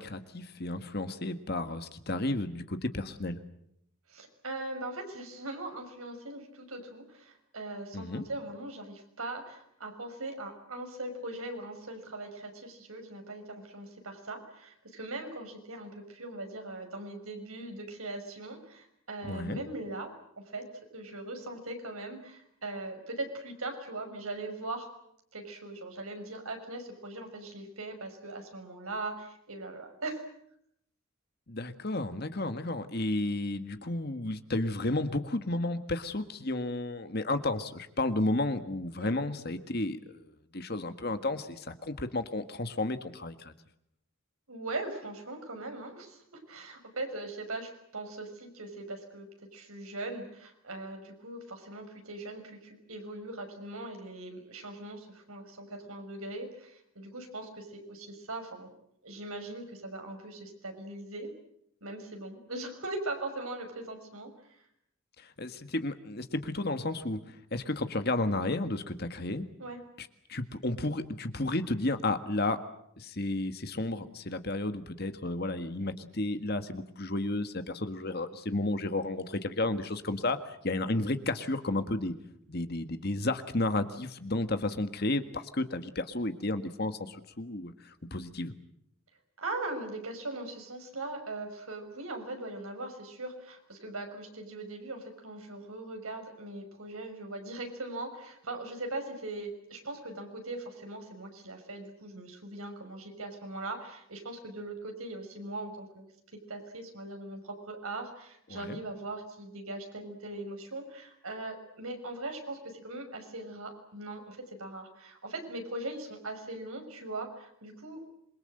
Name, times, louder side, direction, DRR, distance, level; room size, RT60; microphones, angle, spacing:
voice 1, 0.0-3.4 7.9-8.2 19.2-19.6 31.5-40.3 40.5-43.5 65.2-69.5 70.0-72.6 73.0-82.2 82.5-88.5 108.5-108.8, left 2 dB, 45° left, 9 dB, 1.7 m, -32 dB
voice 2, 4.1-20.1 20.5-20.6 20.9-24.9 25.3-30.3 39.0-39.2 44.5-49.3 49.5-58.7 59.0-61.3 61.8-64.3 69.6-69.8 89.4-106.1 106.5-118.0, right 2 dB, 85° right, 4 dB, 6.0 m, -40 dB
27.0 x 23.0 x 7.9 m, 0.74 s
head